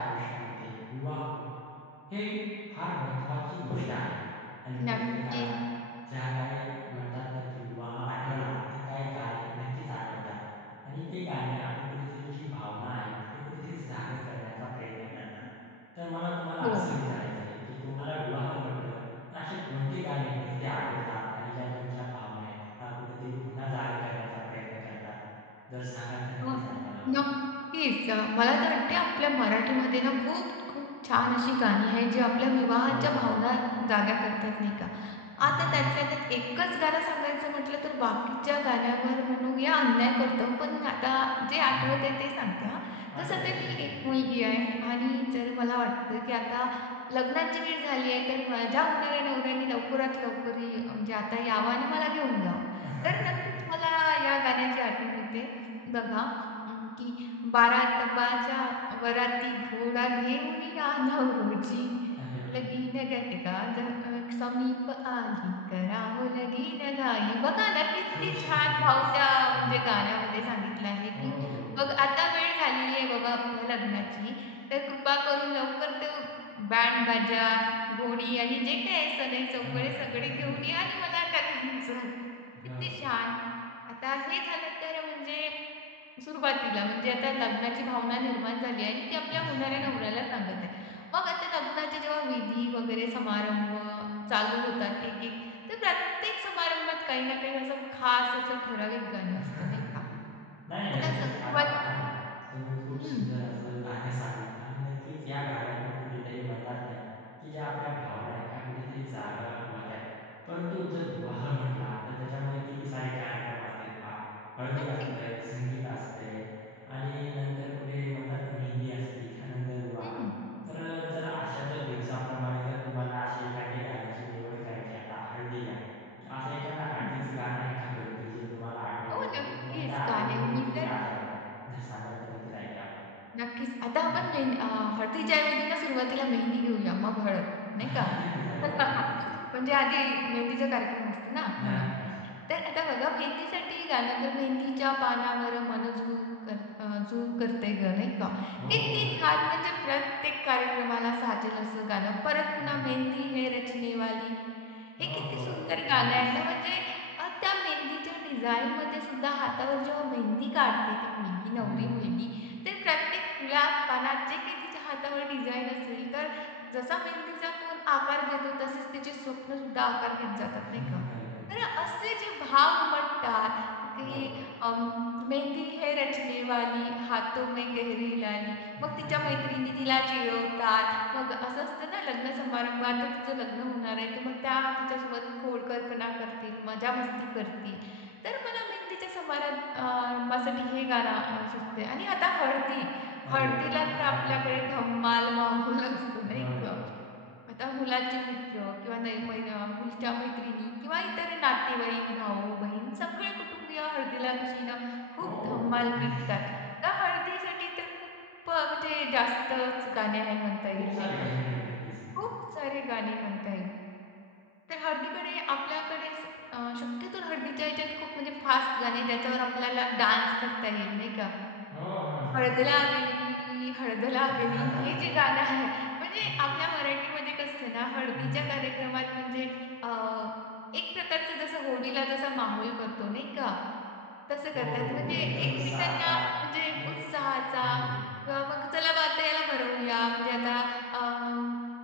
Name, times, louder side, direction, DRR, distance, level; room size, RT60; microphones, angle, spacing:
voice 1, 0.0-1.4 2.1-2.4 2.7-4.2 4.6-5.6 6.1-10.3 10.8-15.4 15.9-19.0 19.3-25.2 25.7-27.1 32.9-33.1 35.4-35.8 41.7-41.9 43.1-43.9 52.8-53.5 62.2-62.6 68.1-68.8 69.5-69.9 71.1-71.8 79.6-80.6 82.5-82.9 89.3-89.9 99.3-100.1 100.7-102.0 102.5-107.0 107.4-110.0 110.4-114.2 114.5-116.4 116.9-120.2 120.6-125.8 126.2-131.4 131.7-133.0 134.1-134.2 137.8-139.0 141.6-142.0 148.6-149.2 152.6-152.8 155.0-156.0 161.6-161.9 170.5-171.6 174.0-174.3 178.8-179.4 193.2-194.3 196.2-196.8 205.2-206.4 210.7-212.1 221.7-222.7 224.3-225.1 226.2-226.6 228.1-228.4 234.5-236.2 236.7-236.9 237.6-238.1, left 1 dB, 15° left, -10 dB, 1.4 m, -36 dB
voice 2, 27.7-53.3 53.7-55.5 55.9-56.3 56.7-62.2 62.5-76.3 76.6-82.1 82.8-83.3 83.9-85.5 86.2-96.0 96.2-99.8 101.0-101.7 102.9-103.3 114.8-115.1 120.0-120.4 127.0-127.1 129.1-129.4 129.7-130.9 132.5-132.6 133.3-137.5 137.7-138.1 138.6-141.9 142.5-154.3 154.7-171.0 171.5-174.9 175.2-196.8 197.5-206.4 206.8-207.9 208.5-211.3 212.2-213.7 214.7-216.2 216.5-221.3 222.3-229.5 229.8-230.3 230.7-233.6 234.3-235.5 235.8-236.2 236.5-241.6, left 5 dB, 75° left, 3 dB, 0.6 m, -30 dB
6.0 x 5.9 x 3.3 m, 2.7 s
cardioid pair, 140°, 46 cm